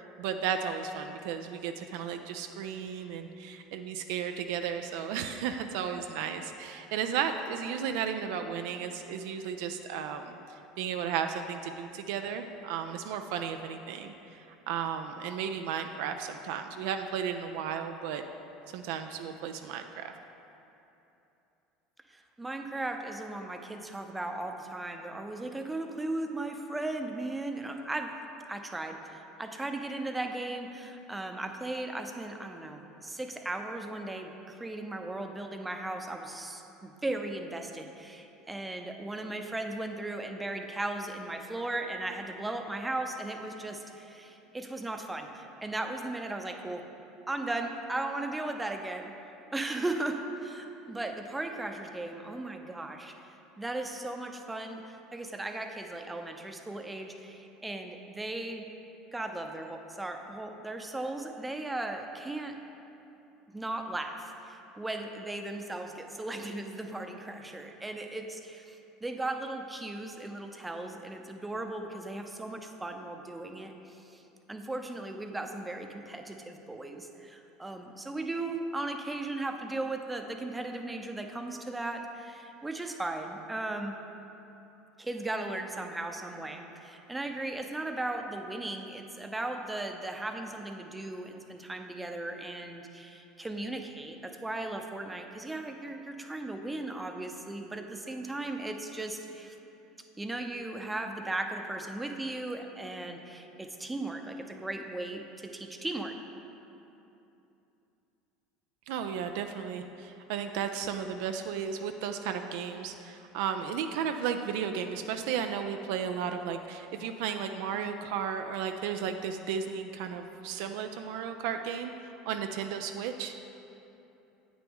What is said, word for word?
But that's always fun because we get to kind of like just scream and and be scared together. So that's always nice. And it's not it's usually not even about winning. It's it's usually just um, being able to have something to do together. Um, it's more funny if anything. Um, and maybe Minecraft sometimes. We haven't played it in a while, but sometimes we'll play some Minecraft. Minecraft is the one my kids talk about all the time. They're always like, I gotta play with my friend, man. And I'm- I, I tried. I tried to get into that game. Um, I played, I spent, I don't know, six hours one day creating my world, building my house. I was very invested. And one of my friends went through and buried cows in my floor, and I had to blow up my house, and it was just, it was not fun. And that was the minute I was like, cool, I'm done. I don't want to deal with that again. But the Party Crashers game, oh my gosh, that is so much fun. Like I said, I got kids like elementary school age, and they, God love their whole, sorry, whole, their souls. They uh, can't not laugh when they themselves get selected as the Party Crasher, and it, it's they've got little cues and little tells, and it's adorable because they have so much fun while doing it. Unfortunately, we've got some very competitive boys. Um, so we do, on occasion, have to deal with the, the competitive nature that comes to that, which is fine. Um, kids gotta learn somehow, some way. And I agree, it's not about the winning, it's about the, the having something to do and spend time together and communicate. That's why I love Fortnite, because yeah, you're, you're trying to win, obviously, but at the same time, it's just, you know, you have the back of the person with you, and it's teamwork. Like, it's a great way to teach teamwork. Oh yeah, definitely. I think that's some of the best ways with those kind of games. Um, any kind of like video game, especially I know we play a lot of like if you're playing like Mario Kart or like there's like this Disney kind of similar to Mario Kart game on Nintendo Switch.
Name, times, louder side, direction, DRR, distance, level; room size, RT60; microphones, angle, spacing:
voice 1, 0.2-10.4 10.8-18.2 18.7-20.1 108.9-121.9 122.3-123.4, right 7 dB, 70° right, 7 dB, 0.3 m, -34 dB
voice 2, 22.1-28.1 28.5-46.8 47.3-53.1 53.6-58.7 59.1-62.5 63.5-74.2 74.5-84.0 85.0-99.5 100.2-106.1, right 2 dB, 10° right, 4 dB, 0.7 m, -37 dB
8.4 x 6.0 x 3.6 m, 2.9 s
hypercardioid pair, 75°, 0 cm